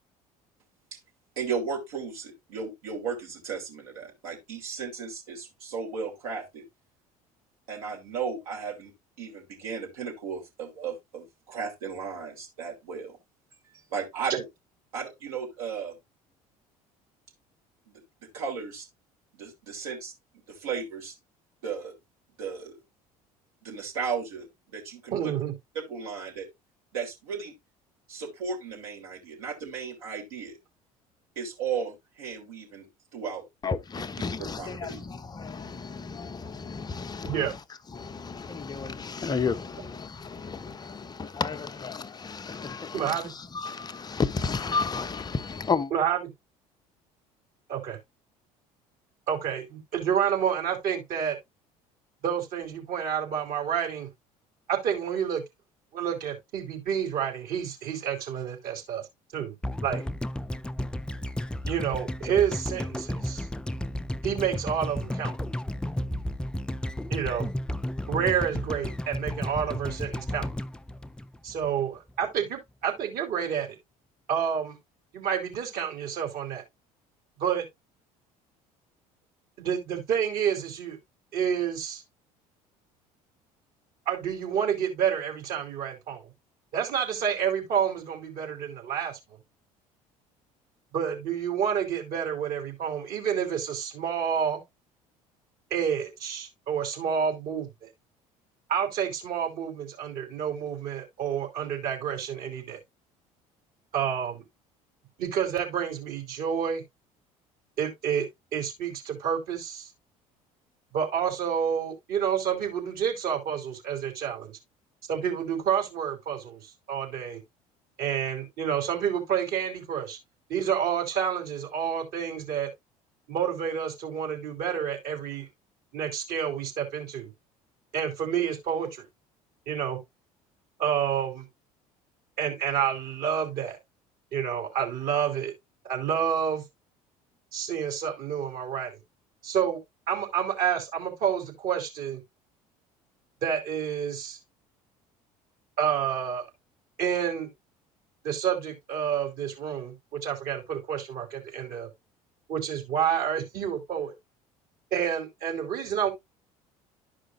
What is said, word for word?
And your work proves it. Your your work is a testament to that. Like, each sentence is so well crafted. And I know I haven't even began the pinnacle of, of, of, of crafting lines that well. Like, I, I you know, uh, the, the colors, the, the scents, the flavors, the, the, the nostalgia that you can put in a simple line that that's really supporting the main idea, not the main idea. It's all hand weaving throughout. Yeah. How are you? Um, okay. Okay. Geronimo, and I think that those things you point out about my writing, I think when we look we look at P P P's writing, he's he's excellent at that stuff too. Like, you know, his sentences, he makes all of them count. You know, Rare is great at making all of her sentences count. So I think you're I think you're great at it. Um, you might be discounting yourself on that, but the the thing is, is you is, or do you want to get better every time you write a poem? That's not to say every poem is going to be better than the last one, but do you want to get better with every poem, even if it's a small edge or a small movement? I'll take small movements under no movement or under digression any day, um, because that brings me joy. It, it it speaks to purpose, but also, you know, some people do jigsaw puzzles as their challenge. Some people do crossword puzzles all day, and you know, some people play Candy Crush. These are all challenges, all things that motivate us to want to do better at every next scale we step into. And for me, it's poetry, you know, um, and and I love that, you know, I love it. I love seeing something new in my writing. So I'm I'm gonna ask, I'm gonna pose the question that is uh, in the subject of this room, which I forgot to put a question mark at the end of, which is, why are you a poet? And and the reason I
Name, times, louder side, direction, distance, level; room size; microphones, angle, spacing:
voice 1, 1.4-6.6 7.7-8.9 9.2-13.2 13.7-14.4 14.9-16.0 18.2-18.9 19.3-20.1 20.5-21.1 21.6-21.9 22.4-22.8 23.6-25.3 25.8-26.5 26.9-27.5 28.1-30.6 31.4-33.4 34.4-35.0, right 6 dB, 70° right, 3.5 m, -35 dB
voice 2, 25.1-25.5 37.2-37.5 42.9-43.3 45.9-46.2 47.7-48.0 49.3-51.4 52.2-54.1 54.7-55.4 55.9-59.0 59.3-59.5 59.8-60.0 61.7-63.5 64.2-65.4 67.1-67.5 68.1-70.5 71.4-73.8 74.3-74.8 75.1-76.6 77.4-77.6 79.6-81.0 81.3-82.0 84.1-86.3 86.7-89.2 90.9-94.6 95.7-97.9 98.7-102.8 103.9-104.4 105.2-106.8 107.8-108.3 108.5-109.9 110.9-114.5 115.1-117.4 118.0-120.2 120.5-122.7 123.3-125.5 125.9-127.3 127.9-129.0 129.7-130.0 130.8-131.5 132.4-133.8 134.3-135.5 135.8-136.6 137.5-138.9 139.4-139.8 140.1-142.2 143.4-144.4 145.8-146.5 147.0-147.5 148.2-151.9 152.5-154.1 154.9-156.1, right 8 dB, 50° right, 3.1 m, -29 dB
voice 3, 33.6-45.9, left 4 dB, 20° left, 0.8 m, -33 dB
sound 1, 59.6-71.8 72.1-72.2, left 1 dB, 5° left, 0.3 m, -33 dB
12.5 x 5.0 x 2.5 m
figure-of-eight pair, 60°, 19 cm